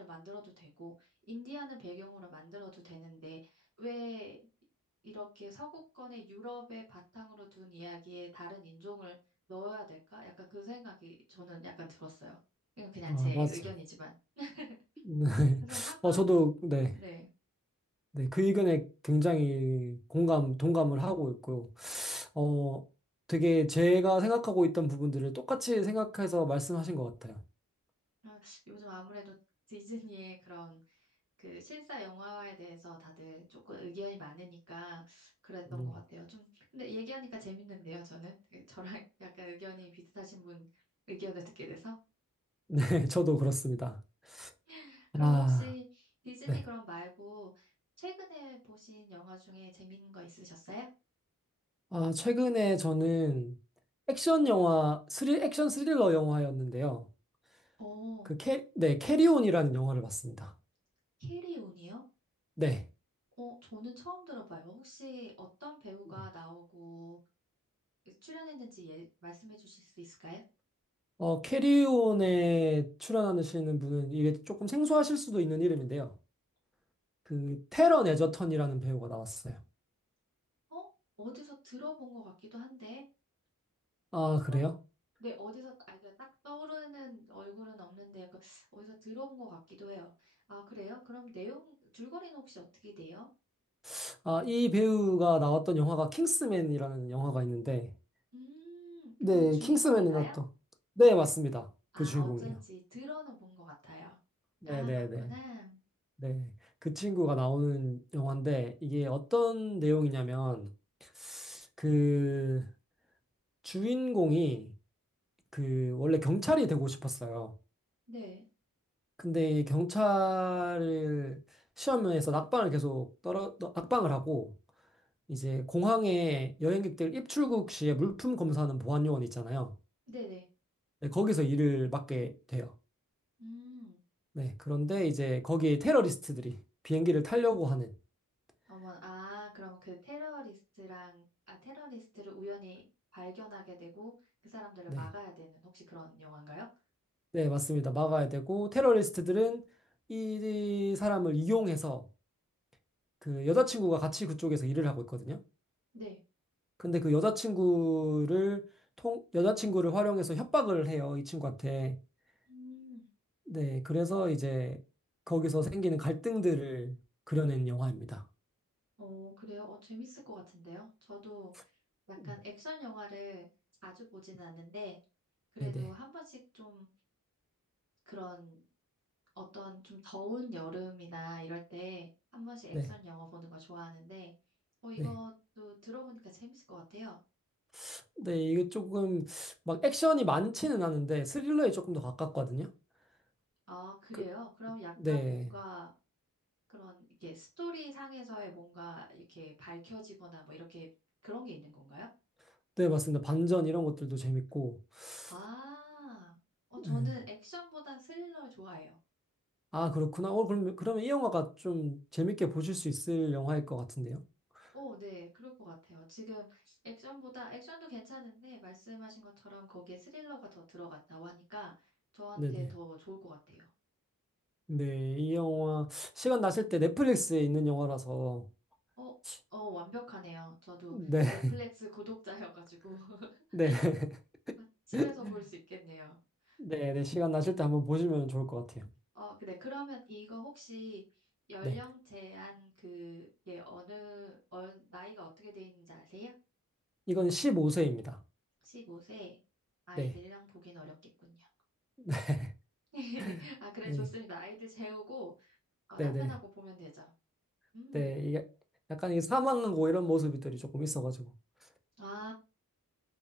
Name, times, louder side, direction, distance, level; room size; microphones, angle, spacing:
voice 1, 0.0-4.4 5.0-9.2 9.5-12.4 12.8-14.7 15.6-16.2 16.9-17.3 28.2-29.3 29.7-40.8 41.1-42.0 44.7-50.9 57.8-58.4 61.2-62.0 63.4-67.2 68.1-70.4 80.7-80.9 81.2-83.0 84.5-84.6 85.2-86.1 86.4-93.3 98.3-100.4 101.9-104.2 104.6-105.8 118.1-118.4 130.1-130.5 133.4-134.0 138.7-142.8 143.1-146.7 155.9-156.2 162.5-163.1 169.0-171.7 172.1-173.5 173.8-175.0 175.5-176.9 178.1-178.6 179.4-184.3 184.8-187.2 193.7-195.9 196.7-200.9 201.2-202.1 205.3-206.4 206.7-209.0 214.7-223.7 229.0-229.1 229.5-233.7 234.9-236.2 236.4-236.6 239.1-246.3 248.6-249.4 249.9-250.9 251.2-251.5 252.9-255.6 255.9-257.1 257.7-258.2 262.0-262.3, left 1 dB, 45° right, 0.8 m, -46 dB
voice 2, 13.1-13.5 15.1-16.9 18.1-22.8 23.3-27.4 35.7-35.9 42.7-43.9 44.3-44.5 45.1-45.6 46.5-46.6 51.9-53.5 54.1-57.0 58.4-60.5 62.6-62.8 71.2-76.1 77.3-79.6 84.1-84.7 93.9-97.9 99.2-100.2 101.0-101.7 102.0-102.5 104.6-105.3 106.2-106.5 106.8-110.7 111.2-112.7 113.6-114.7 115.5-117.5 119.2-121.4 121.8-124.5 125.3-129.7 131.0-132.7 134.3-136.6 136.8-137.9 144.9-145.0 147.3-149.6 150.1-152.0 153.2-155.4 156.8-158.7 159.0-161.9 163.5-164.8 165.3-167.0 167.3-168.2 175.6-175.8 182.7-182.9 185.0-185.1 187.7-192.7 195.0-195.5 202.8-205.3 206.8-207.1 209.7-214.2 222.4-222.7 224.7-228.4 230.9-231.4 233.5-234.0 234.9-235.1 236.6-238.8 241.6-241.7 247.1-248.2 250.0-250.1 252.0-252.5 253.3-253.4 253.9-254.0 256.0-256.3 257.9-258.4 258.9-261.3, equal, ahead, 0.3 m, -30 dB
2.6 x 2.1 x 2.4 m
wide cardioid pair, 50°, 36 cm